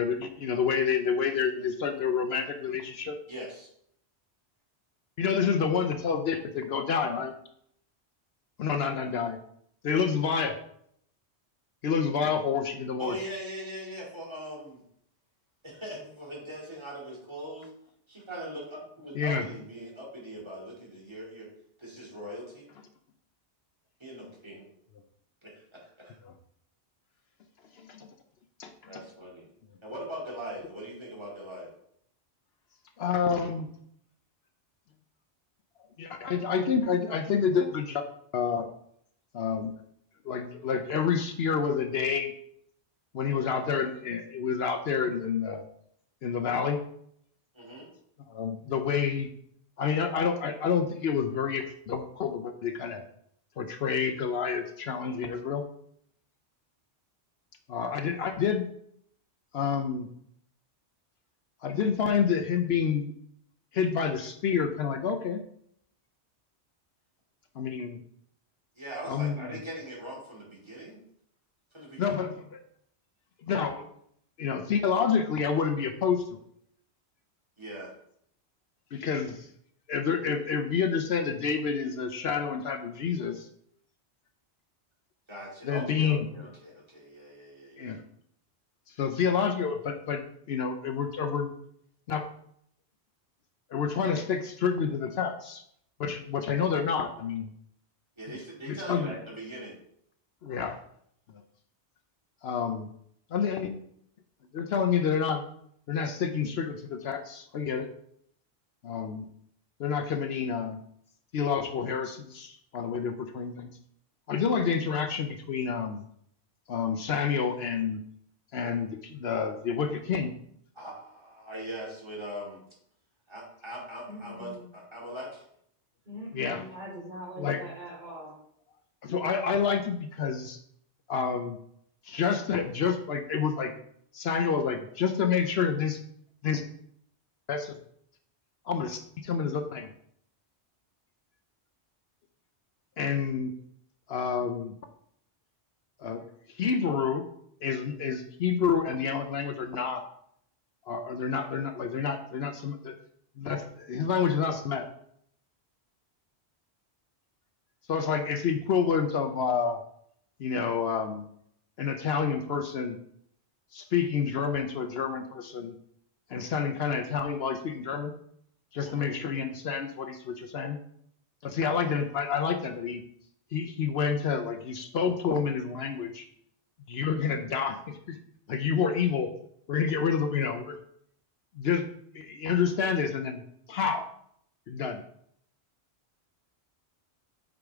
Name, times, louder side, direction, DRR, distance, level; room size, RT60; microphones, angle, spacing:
voice 1, 0.0-3.2 5.2-7.4 8.6-9.4 9.8-10.6 11.8-13.2 19.1-19.5 26.2-26.3 27.8-28.1 28.6-29.0 33.0-33.7 36.0-38.0 38.3-38.7 39.3-39.7 40.2-42.3 43.1-45.6 46.2-46.8 48.3-49.3 49.8-53.0 53.6-55.6 57.7-58.7 59.5-60.1 61.6-63.1 63.7-65.4 67.6-68.0 69.1-69.6 72.0-72.6 73.4-73.9 74.4-76.2 78.9-79.5 79.9-83.5 85.6-86.2 87.8-88.0 89.0-91.5 92.1-92.3 93.7-95.6 96.0-97.5 98.7-99.1 100.4-100.8 102.4-102.9 103.3-103.7 104.5-105.4 105.9-107.9 108.8-109.2 109.8-110.8 111.3-113.7 114.3-116.0 116.7-118.0 118.5-120.3 126.3-126.7 127.4-127.6 129.0-130.6 131.1-131.6 132.0-133.7 134.1-136.0 136.4-136.6 137.5-137.8 138.7-139.9 143.0-143.5 144.1-144.7 146.0-146.2 146.5-147.2 147.6-150.0 150.9-152.9 153.4-154.9 157.9-159.8 160.4-161.3 161.8-163.0 163.7-165.7 166.3-168.1 168.7-170.8 171.4-173.0 173.5-176.2 176.9-178.2 178.5-179.3 179.7-180.7 181.5-181.8 182.1-183.4 183.7-184.0 184.7-185.0, left 6 dB, 70° left, 7 dB, 0.9 m, -28 dB
voice 2, 3.3-3.7 13.0-14.8 15.6-17.7 18.1-21.5 21.8-22.7 24.0-24.7 25.4-26.1 28.9-29.5 29.8-31.7 47.5-47.9 68.8-71.0 71.7-72.1 77.6-77.9 85.3-88.0 98.2-99.8 120.8-122.6 123.3-125.4 168.8-169.1, equal, 25° right, -4 dB, 2.5 m, -41 dB
voice 3, 124.1-124.6 126.1-128.4, equal, 45° right, -5 dB, 3.7 m, -42 dB
8.0 x 5.1 x 3.5 m, 0.68 s
omnidirectional pair, 1.1 m